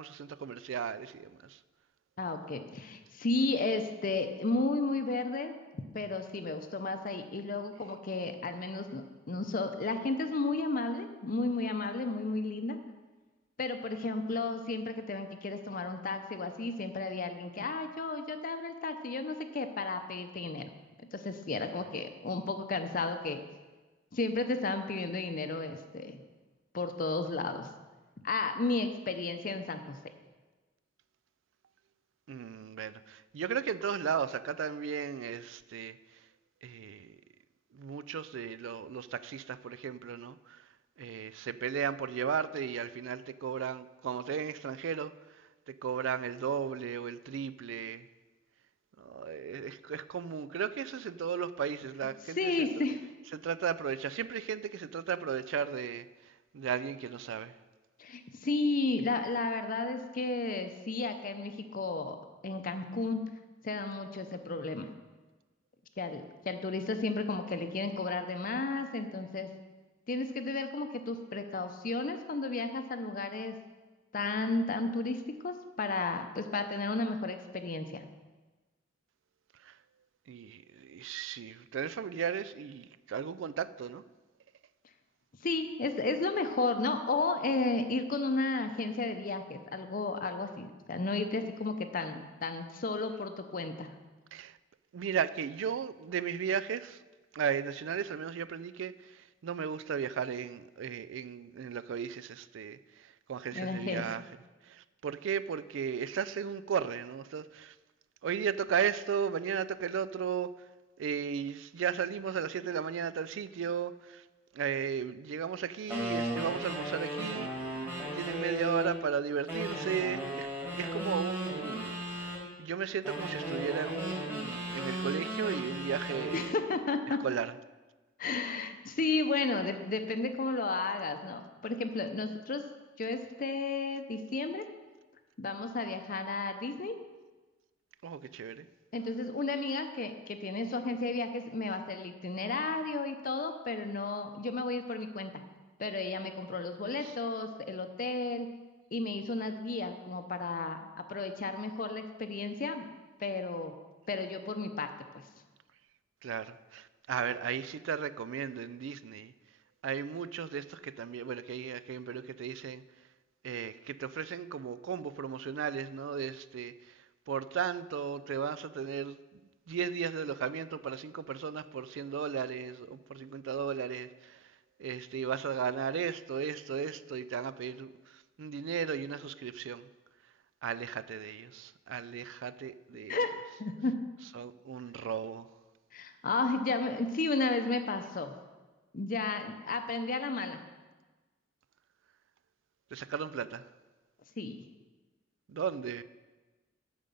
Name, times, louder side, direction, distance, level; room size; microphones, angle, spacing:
voice 1, 0.0-1.6 32.3-36.0 36.6-37.2 37.7-40.6 41.0-48.1 49.0-52.7 53.3-57.6 79.6-79.8 80.3-84.0 94.3-94.6 94.9-97.0 97.3-104.2 104.6-107.8 108.2-110.5 111.0-114.2 114.5-117.5 118.1-120.5 120.8-122.0 122.6-126.5 127.1-127.5 138.0-138.7 147.0-147.1 156.2-159.3 159.8-162.8 163.4-169.4 169.7-174.5 174.8-179.9 180.6-183.2 184.3-185.5 192.9-193.6 195.5-196.0, right 7 dB, 75° right, 0.3 m, -35 dB
voice 2, 2.2-12.8 13.6-20.6 21.1-23.4 24.1-26.2 26.7-27.7 28.2-30.0 52.4-53.0 58.0-62.2 62.4-63.2 63.6-64.9 66.0-69.5 70.1-73.6 74.1-78.0 85.4-93.9 103.5-104.1 126.3-127.2 128.2-132.6 133.0-134.7 135.4-137.0 138.9-145.3 145.8-148.5 148.9-152.9 153.2-153.7 154.1-155.2 183.1-184.0 185.9-188.4 188.9-190.6 194.4-194.6, left 3 dB, 45° left, 0.6 m, -33 dB
sound 1, 115.9-119.0 119.5-122.4 123.0-126.6, equal, 10° right, 1.9 m, -36 dB
9.0 x 5.2 x 6.9 m
head